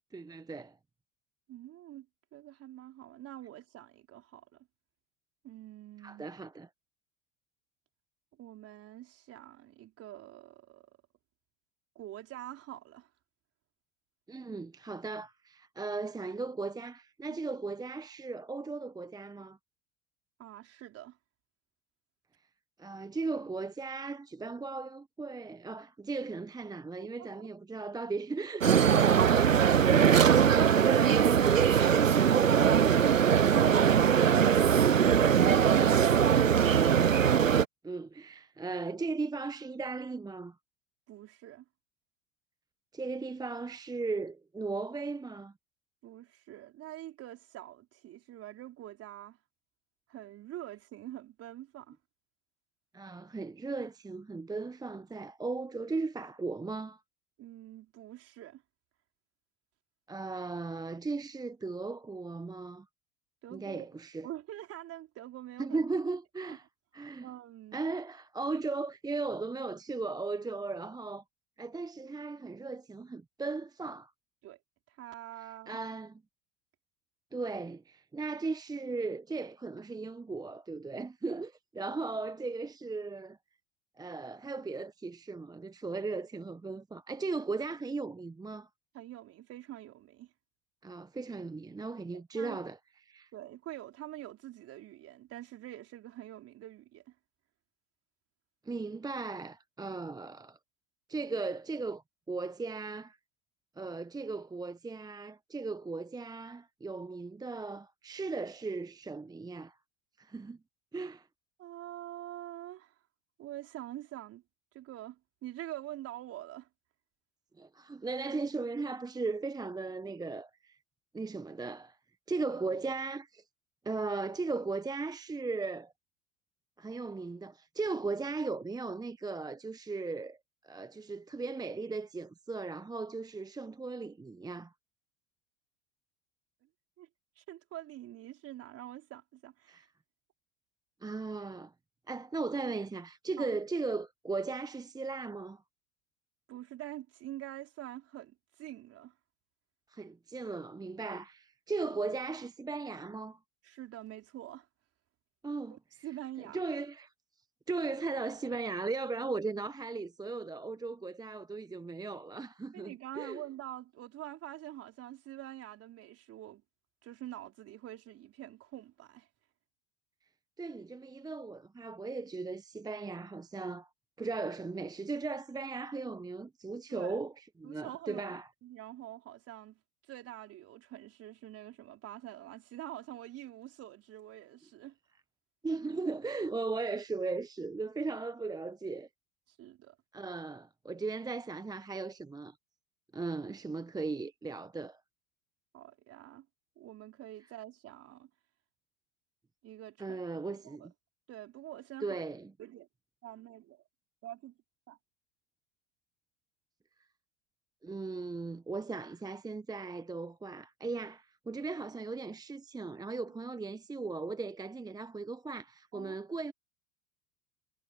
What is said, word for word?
对对对。嗯，这个还蛮好玩，那我想一个好了。好嗯。的好的。我们想一个国家好了。嗯，好的。呃，想一个国家，那这个国家是欧洲的国家吗？啊，是的。呃，这个国家举办过奥运会，哦，这个可能太难了，因为咱们也不知道到底多少个奥运会。嗯，呃，这个地方是意大利吗？不是。这个地方是挪威吗？不是，那一个小提示吧，这个国家很热情，很奔放。嗯，很热情，很奔放，在欧洲，这是法国吗？嗯，不是。呃，这是德国吗？应该德国也不是。不是，它跟德国没有很嗯。哎，欧洲，因为我都没有去过欧洲，然后，哎，但是他很热情，很奔放。对，它嗯，对，那这是这也不可能是英国，对不对？然后这个是，呃，还有别的提示吗？就除了热情和奔放，哎，这个国家很有名吗？很有名，非常有名。啊，非常有名，那我肯定知它道的。对，会有他们有自己的语言，但是这也是个很有名的语言。明白，呃，这个这个国家，呃，这个国家这个国家有名的吃的是什么呀？啊，我想想，这个你这个问到我了。那那这说明它不是非常的那个那什么的。这个国家，呃，这个国家是很有名的。这个国家有没有那个就是呃就是特别美丽的景色，然后就是圣托里尼呀？圣托里尼是哪？让我想一下。啊，哎，那我再问一下，这啊，个这个国家是希腊吗？不是，但应该算很近了。很近了，明白。这个国家是西班牙吗？是的，没错。哦，西班牙。终于终于猜到西班牙了，要不然我这脑海里所有的欧洲国家我都已经没有了。被你刚才问到，我突然发现，好像西班牙的美食，我就是脑子里会是一片空白。对你这么一问我的话，我也觉得西班牙好像不知道有什么美食，就知道西班牙很有名足对，球什么足球的，很有对吧？名，然后好像最大旅游城市是那个什么巴塞罗那，其他好像我一无所知，我也是。我我也是，我也是，就非常的不了解。是的。呃，我这边再想想还有什么，嗯，什么可以聊的。好呀，我们可以再想一个城呃，我想，市。对，不过我现在好像对，有点像那个，我要去煮饭。嗯，我想一下，现在的话，哎呀，我这边好像有点事情，然后有朋友联系我，我得赶紧给他回个话，我们过一。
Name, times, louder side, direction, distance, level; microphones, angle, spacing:
voice 1, 0.1-0.8 6.0-6.7 14.3-19.6 22.8-33.1 37.8-40.6 42.9-45.5 52.9-57.0 60.1-62.9 63.5-64.3 65.6-66.6 66.9-67.3 67.7-71.2 71.6-74.1 75.4-76.2 77.3-83.4 84.0-88.7 90.8-92.8 93.1-93.3 98.6-100.6 101.1-102.0 102.3-103.2 103.8-109.8 110.2-110.6 110.9-111.3 117.6-120.8 121.1-122.0 122.3-123.4 123.8-125.9 126.8-130.4 130.6-134.7 139.7-139.9 141.0-141.7 142.1-145.6 149.9-153.4 155.4-155.8 156.4-157.1 157.7-163.4 170.6-173.9 174.2-177.3 177.6-178.5 185.6-189.1 190.1-192.6 193.1-195.0 200.0-200.9 202.0-202.5 207.8-216.5, right 3 dB, 10° right, 1.1 m, -37 dB
voice 2, 1.5-2.1 2.3-4.4 5.4-6.3 8.4-10.9 11.9-13.1 17.3-17.4 20.4-21.2 41.1-41.6 46.0-49.4 50.1-52.0 57.4-58.6 63.4-63.9 64.2-65.8 66.4-66.6 67.2-67.8 74.4-74.6 74.9-75.8 88.9-90.3 92.1-92.6 93.3-97.1 111.6-112.9 113.4-114.4 114.7-116.7 122.4-122.6 137.0-137.1 137.4-139.9 143.4-143.5 146.5-149.1 153.6-154.7 155.7-156.6 162.7-166.6 167.0-169.3 176.9-177.2 177.6-178.3 178.6-179.8 180.1-184.9 189.6-190.0 195.7-196.5 196.8-198.3 199.6-200.2 200.6-200.9 201.3-202.2 202.6-202.9 203.2-203.8 204.2-204.5 204.9-205.0 215.9-216.2, right 14 dB, 40° right, 4.6 m, -46 dB
sound 1, 28.6-37.6, right 8 dB, 85° right, 0.8 m, -22 dB
figure-of-eight pair, 85°, 38 cm